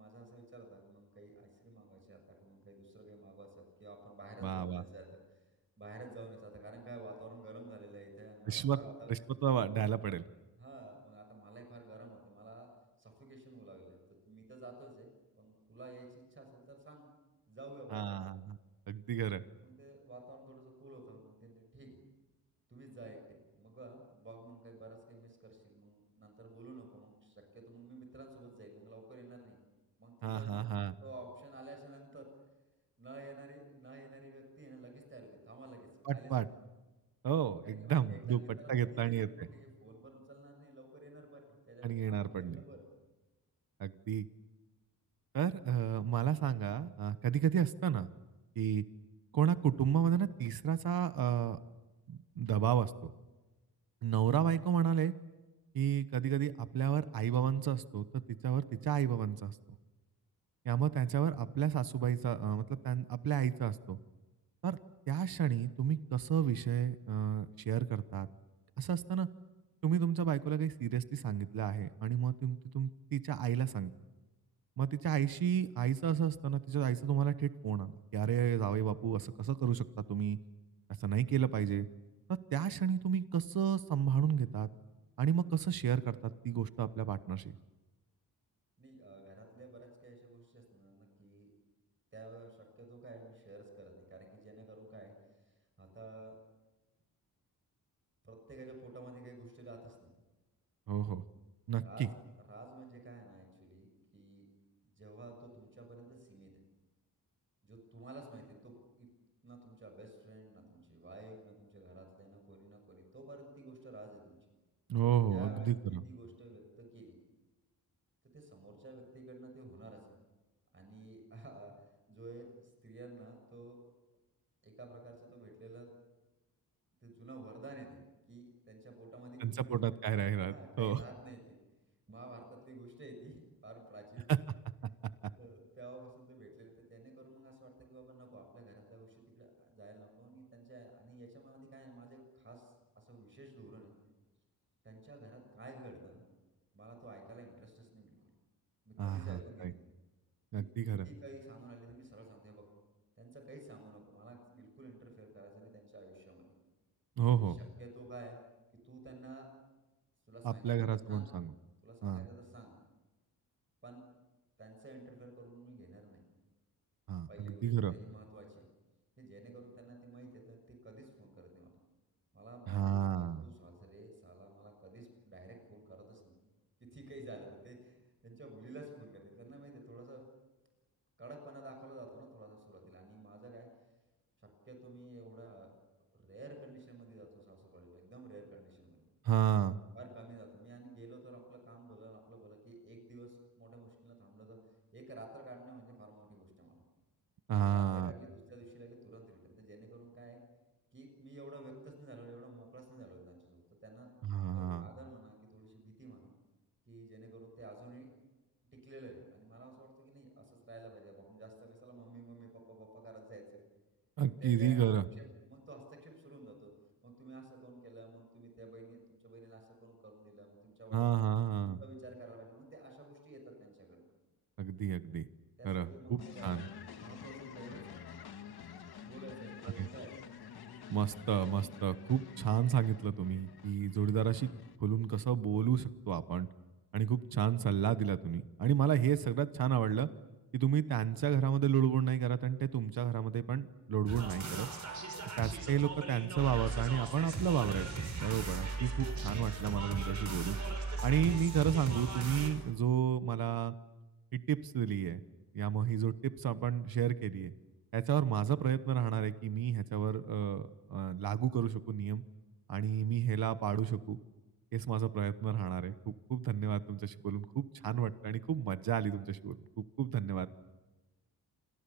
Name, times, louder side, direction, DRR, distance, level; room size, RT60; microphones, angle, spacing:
voice 1, 0.0-5.4 5.8-9.1 10.6-12.7 13.0-14.0 14.2-15.1 15.4-17.1 17.5-18.3 19.6-22.0 22.7-23.2 23.5-29.6 30.0-30.7 31.0-32.3 33.0-36.5 37.6-42.9 88.8-91.5 92.1-95.1 95.8-96.3 98.2-100.1 101.7-102.1 102.4-104.4 104.8-106.5 107.6-109.1 109.4-114.4 115.1-117.2 118.3-120.1 120.7-121.7 122.1-123.8 124.6-125.9 127.0-128.0 128.3-129.8 130.4-131.6 132.1-134.2 135.4-143.9 144.8-146.2 146.7-148.3 148.8-149.8 150.5-150.6 150.9-152.6 153.2-156.5 157.3-158.4 158.8-159.5 160.3-161.3 161.8-162.8 163.8-164.0 164.6-166.2 167.3-168.6 169.2-171.7 172.3-176.3 176.9-180.3 181.2-183.7 184.4-185.7 186.1-189.0 189.9-194.6 194.9-196.8 197.5-200.4 200.9-204.1 204.5-206.3 206.9-208.1 208.7-213.4 214.2-214.9 215.2-216.7 217.0-221.3 221.6-224.0 225.6-226.6 226.9-227.8 229.0-230.1, right 2 dB, 30° right, 4 dB, 6.6 m, -52 dB
voice 2, 4.4-4.8 8.5-8.8 9.1-10.2 17.9-18.6 18.9-19.4 30.2-30.9 36.0-36.5 37.2-38.4 38.7-39.5 41.8-42.6 43.8-44.3 45.3-48.1 48.6-48.8 49.3-51.6 52.1-53.1 54.0-55.1 55.7-59.6 60.6-64.0 64.6-64.8 65.1-68.3 68.8-69.3 69.8-73.9 74.8-80.4 81.0-81.9 82.3-84.7 85.2-87.5 100.9-101.2 101.7-101.8 114.9-116.0 129.4-131.0 134.3-134.4 149.0-149.7 150.5-151.1 157.2-157.6 160.4-161.5 162.0-162.2 167.1-167.9 172.7-173.4 189.2-189.8 197.5-198.1 204.2-204.9 214.2-215.0 220.9-221.8 224.6-225.3 225.6-226.6 229.8-229.9 230.9-234.5 234.8-236.5 236.9-240.1 240.5-244.7 245.4-250.6 251.0-253.7 254.3-255.2 255.5-257.5 257.9-262.2 262.7-264.2 264.7-270.5, right 9 dB, 65° right, 14 dB, 1.1 m, -32 dB
sound 1, 226.2-234.8, left 8 dB, 75° left, 1.6 m, -49 dB
sound 2, 244.1-252.5, right 3 dB, 45° right, 5.6 m, -38 dB
29.5 x 26.5 x 7.1 m, 1.1 s
wide cardioid pair, 135°, 39 cm